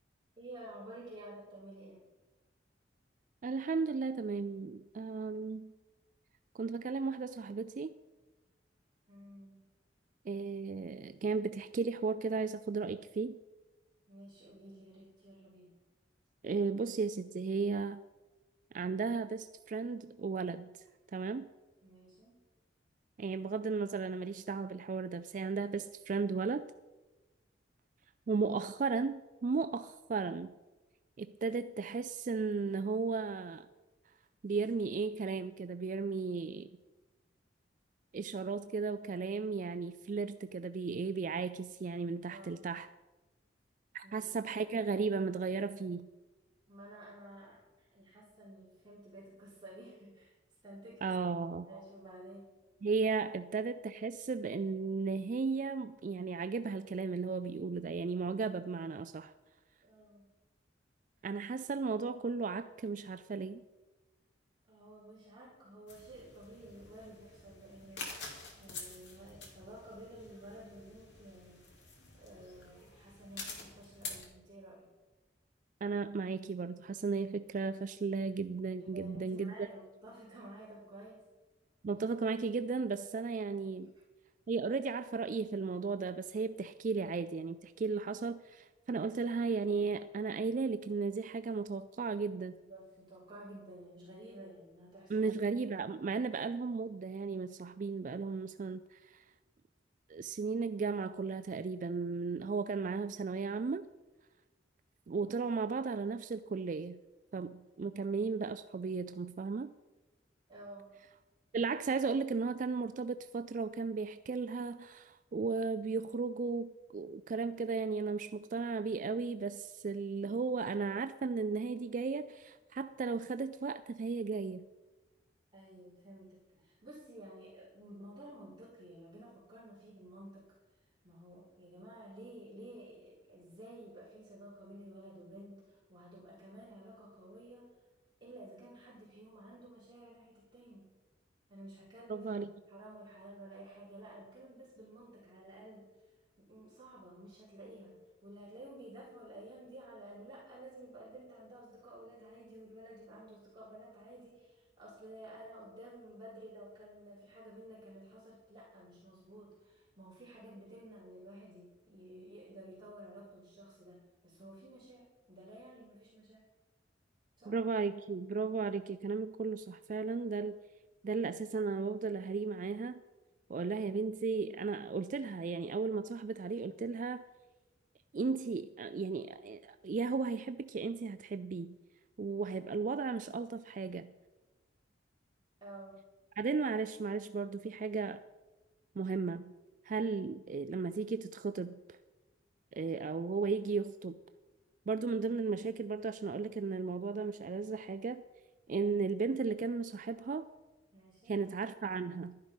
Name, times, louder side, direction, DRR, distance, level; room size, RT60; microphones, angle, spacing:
voice 1, 0.4-2.0 9.1-9.6 14.1-15.7 21.8-22.4 42.3-42.7 44.0-44.3 46.7-50.3 50.6-51.0 51.7-52.5 59.8-60.3 64.7-68.2 68.6-71.6 72.1-74.9 78.9-81.2 92.5-95.2 110.5-110.9 125.5-130.5 131.0-137.7 138.2-140.8 141.5-142.3 142.7-145.9 146.4-166.4 167.4-167.5 185.6-186.0 200.9-201.4, right 1 dB, 25° right, -9 dB, 3.7 m, -52 dB
voice 2, 3.4-5.7 6.5-7.9 10.3-13.4 16.4-18.0 18.7-20.8 21.1-21.5 23.2-26.7 28.3-30.5 31.2-33.7 34.4-36.7 38.1-42.9 43.9-46.1 51.0-51.7 52.8-59.3 61.2-63.6 75.8-79.7 81.8-83.9 84.5-92.6 95.1-99.2 100.1-103.9 105.1-107.0 107.3-109.7 111.5-124.7 142.1-142.5 167.5-170.6 171.0-173.0 173.5-177.2 178.1-181.8 182.2-184.1 186.4-188.2 189.0-189.5 189.8-192.0 192.7-194.2 194.9-198.2 198.7-200.5 201.3-202.4, right 4 dB, 45° right, 12 dB, 0.3 m, -35 dB
sound 1, 65.9-74.2, left 3 dB, 85° left, 2.6 m, -48 dB
12.0 x 10.5 x 5.3 m, 1.1 s
head